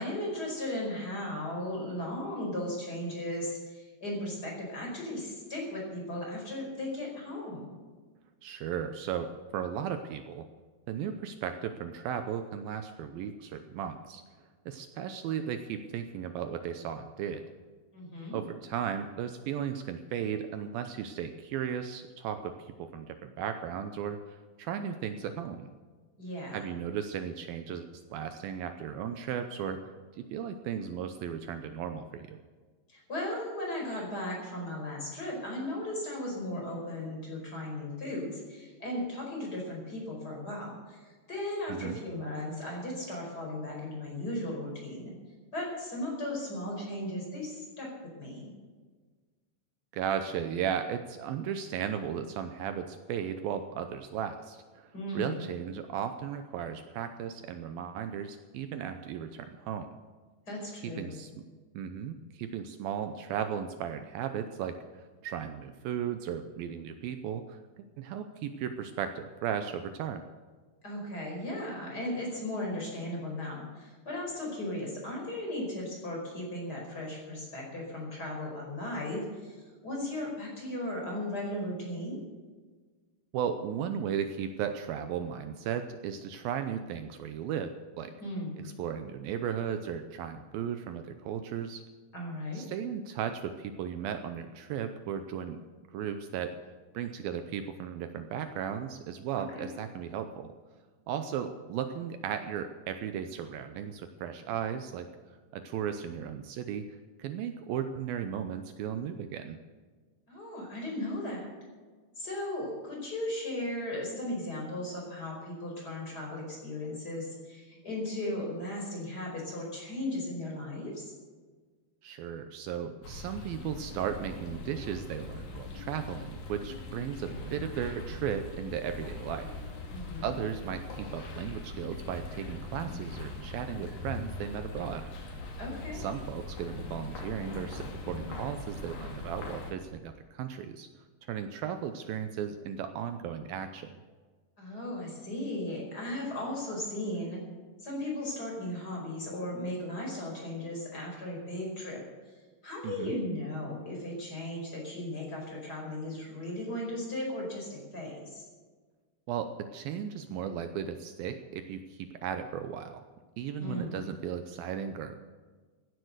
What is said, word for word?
I am interested in how long those changes in perspective actually stick with people after they get home. Sure. So, for a lot of people, the new perspective from travel can last for weeks or months, especially if they keep thinking about what they saw and did. Hmm. Over time, those feelings can fade unless you stay curious, talk with people from different backgrounds, or try new things at home. Have you Yeah. noticed any changes lasting after your own trips, or do you feel like things mostly return to normal for you? Well, when I got back from my last trip, I noticed I was more open to trying new foods and talking to different people for a while. Then, after a Hmm. few months, I did start falling back into my usual routine. But some of those small changes, they stuck with me. Gotcha. Yeah, it's understandable that some habits fade while others last. Real Hmm. change often requires practice and reminders even after you return home. That's Keeping true. sm- mhm, Keeping small travel-inspired habits like trying new foods or meeting new people can help keep your perspective fresh over time. Okay, yeah, and it's more understandable now. But I'm still curious, are there any tips for keeping that fresh perspective from travel alive once you're back to your own regular routine? Well, one way to keep that travel mindset is to try new things where you live, like Hmm. exploring new neighborhoods or trying food from other cultures. All right. Stay in touch with people you met on your trip or join groups that bring together people from different backgrounds as well, as Okay. that can be helpful. Also, looking at your everyday surroundings with fresh eyes, like a tourist in your own city, can make ordinary moments feel new again. Oh, I didn't know that. So, could you share some examples of how people turn travel experiences into lasting habits or changes in their lives? Sure. So some people start making dishes they learned while traveling, which brings a bit of their trip into everyday life. Hmm. Others might keep up language skills by taking classes or chatting with friends they met abroad. Okay. Some folks get into volunteering or supporting causes they learned about while visiting other countries, turning travel experiences into ongoing action. Oh, I see. I have also seen some people start new hobbies or make lifestyle changes after a big trip. How do Hmm. you know if a change that you make after traveling is really going to stick or just a phase? Well, a change is more likely to stick if you keep at it for a while, even when it Hmm. doesn't feel exciting or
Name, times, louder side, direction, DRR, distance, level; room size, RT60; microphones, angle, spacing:
voice 1, 0.0-7.7 17.9-18.4 26.2-26.7 32.9-45.1 45.5-47.9 48.2-48.5 54.9-55.4 60.5-61.2 70.8-79.6 79.8-82.2 88.2-88.6 92.1-92.6 99.6-99.7 110.3-111.5 112.2-121.1 129.9-130.3 135.6-136.0 144.6-147.4 147.8-152.0 152.6-158.5 163.6-164.0, left 1 dB, 25° left, -1 dB, 5.3 m, -36 dB
voice 2, 8.4-10.5 10.9-14.2 14.7-17.4 18.3-25.7 26.5-29.8 30.2-32.4 41.7-42.0 49.9-59.9 60.8-61.4 61.7-67.6 68.0-70.2 83.3-87.7 88.0-88.1 88.8-91.8 92.5-95.6 95.9-96.6 96.9-100.5 101.1-105.1 105.5-106.9 107.2-109.6 122.0-129.5 130.2-135.0 135.9-140.9 141.2-143.9 152.8-153.1 159.3-163.0 163.4-165.2, right 8 dB, 80° right, 8 dB, 2.4 m, -36 dB
sound 1, 123.0-139.7, left 2 dB, 55° left, 3.8 m, -41 dB
16.0 x 11.0 x 6.6 m, 1.4 s
omnidirectional pair, 4.6 m